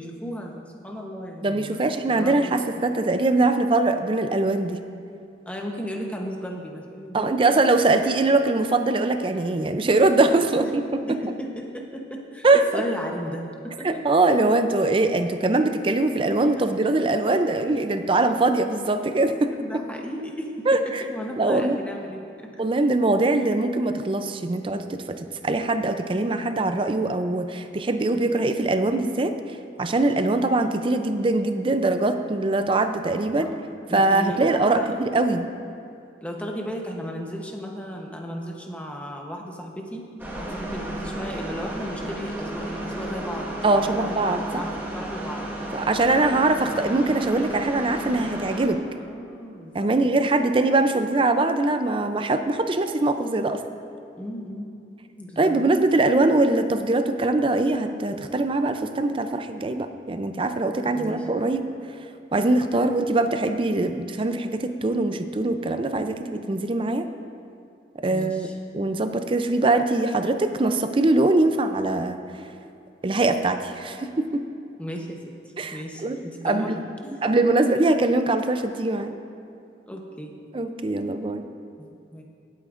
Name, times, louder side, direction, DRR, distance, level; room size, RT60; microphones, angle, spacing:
voice 1, 0.0-1.8 2.1-2.6 2.9-3.0 5.5-7.5 10.6-10.7 11.1-12.5 12.7-14.2 16.6-16.7 17.0-17.1 19.5-22.2 22.6-22.7 28.1-28.4 33.4-34.9 36.2-40.0 40.3-45.5 49.0-49.9 50.1-50.2 54.2-54.7 55.2-55.6 60.8-61.2 68.1-68.5 74.8-77.3 79.9-80.3 81.8-82.2, equal, 5° left, 0 dB, 0.9 m, -35 dB
voice 2, 1.4-4.8 7.1-10.8 12.4-12.8 13.8-19.5 20.7-21.0 21.4-21.8 22.6-29.4 29.8-33.5 33.9-35.4 43.6-44.6 45.7-48.8 49.7-53.6 55.4-61.6 62.3-67.1 68.0-68.5 68.7-72.2 73.0-74.4 75.6-76.2 76.4-76.7 77.2-79.1 80.5-81.5, right 2 dB, 30° right, 8 dB, 0.5 m, -22 dB
Dresden station, 40.2-48.7, right 1 dB, 10° right, 1.5 m, -33 dB
19.5 x 8.4 x 2.5 m, 2.6 s
head